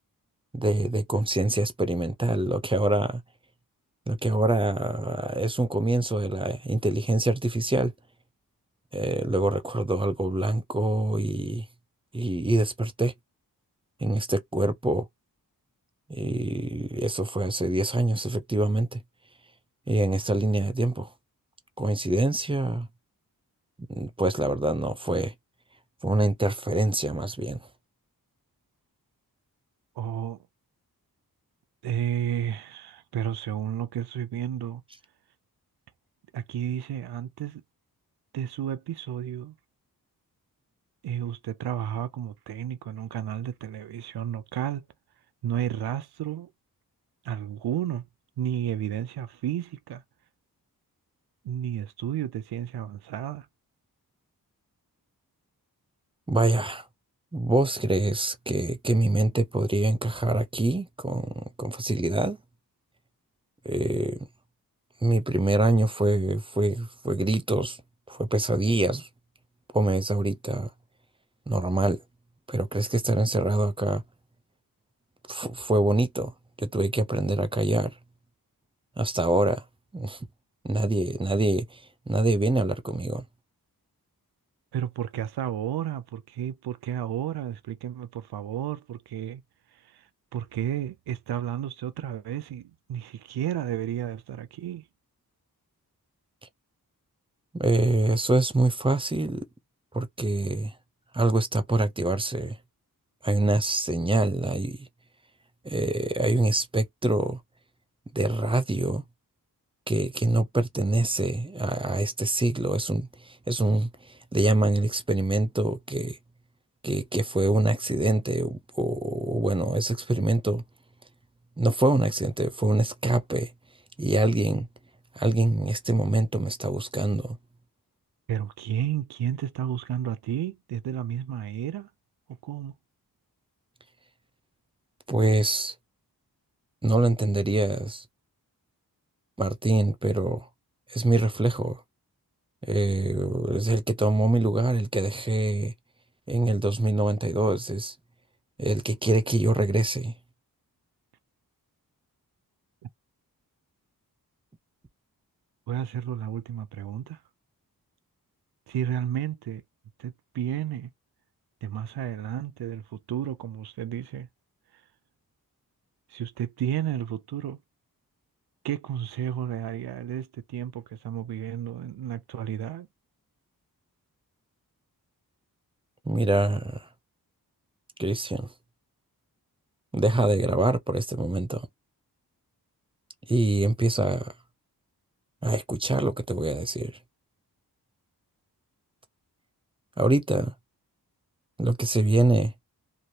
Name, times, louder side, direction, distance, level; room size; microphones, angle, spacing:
voice 1, 0.5-3.2 4.1-7.9 8.9-11.7 12.1-13.1 14.0-15.1 16.1-19.0 19.9-21.1 21.8-22.9 23.9-25.3 26.0-27.6 56.3-56.9 57.3-62.4 63.6-64.2 65.0-67.8 68.1-69.1 69.7-70.7 71.5-72.0 72.5-74.0 75.3-76.3 76.6-77.9 79.0-79.6 79.9-80.2 80.6-83.2 97.5-99.5 99.9-100.7 101.1-102.6 103.2-104.9 105.6-107.4 108.1-109.0 109.9-116.2 116.8-120.6 121.6-123.5 124.0-124.7 125.1-127.4 135.1-135.7 136.8-138.0 139.4-140.5 140.9-141.8 142.6-145.7 146.3-147.9 148.6-150.1 176.1-176.9 178.0-178.5 179.9-181.7 183.3-184.3 185.4-187.0 190.0-190.5 191.6-192.5, right 2 dB, 15° right, 0.5 m, -25 dB
voice 2, 30.0-30.4 31.8-34.8 36.3-37.6 38.3-39.5 41.0-44.9 45.4-46.5 47.2-48.0 48.4-50.0 51.4-53.5 84.7-89.4 89.7-94.9 128.3-131.9 132.4-132.7 152.8-152.9 155.7-157.2 158.7-159.6 160.0-160.9 161.6-164.3 164.7-164.8 166.1-167.6 168.6-172.9, right 10 dB, 75° right, 0.5 m, -32 dB
3.1 x 2.3 x 2.7 m
wide cardioid pair, 70°, 39 cm